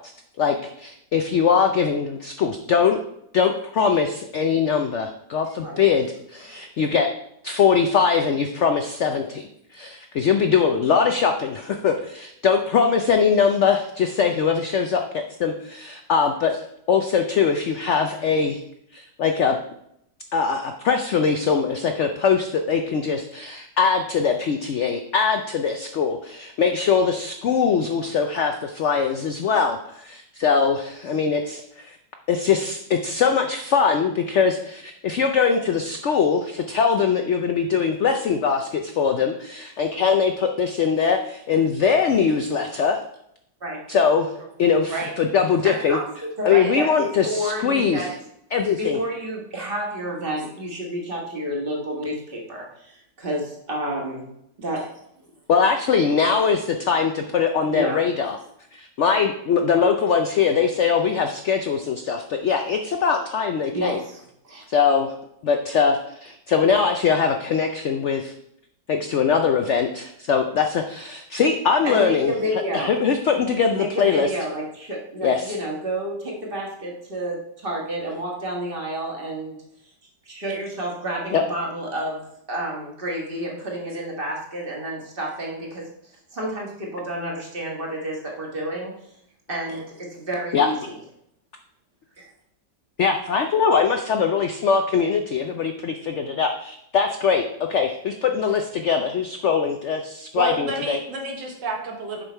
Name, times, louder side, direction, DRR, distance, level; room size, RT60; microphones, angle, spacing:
voice 1, 0.4-3.0 3.3-7.1 7.4-9.5 9.7-16.5 16.9-18.6 18.9-19.6 20.3-32.0 32.3-43.0 43.9-44.3 44.6-46.0 46.4-48.1 48.5-49.0 55.5-58.4 58.7-64.0 64.7-65.2 65.4-68.3 68.9-72.3 72.7-74.3 75.2-75.6 81.3-81.4 90.5-90.7 93.0-97.4 97.7-101.0, left 6 dB, 75° left, 5 dB, 0.6 m, -21 dB
voice 2, 43.6-44.0 45.6-46.5 46.7-48.1 48.8-54.3 54.6-54.9 57.7-58.0 63.7-64.6 71.8-73.0 73.7-79.6 80.3-88.9 89.5-91.0 92.2-92.3, right 1 dB, 30° right, -1 dB, 1.8 m, -30 dB
voice 3, 100.4-102.2, right 2 dB, 80° right, 0 dB, 2.1 m, -29 dB
7.3 x 5.4 x 4.5 m, 0.74 s
omnidirectional pair, 1.9 m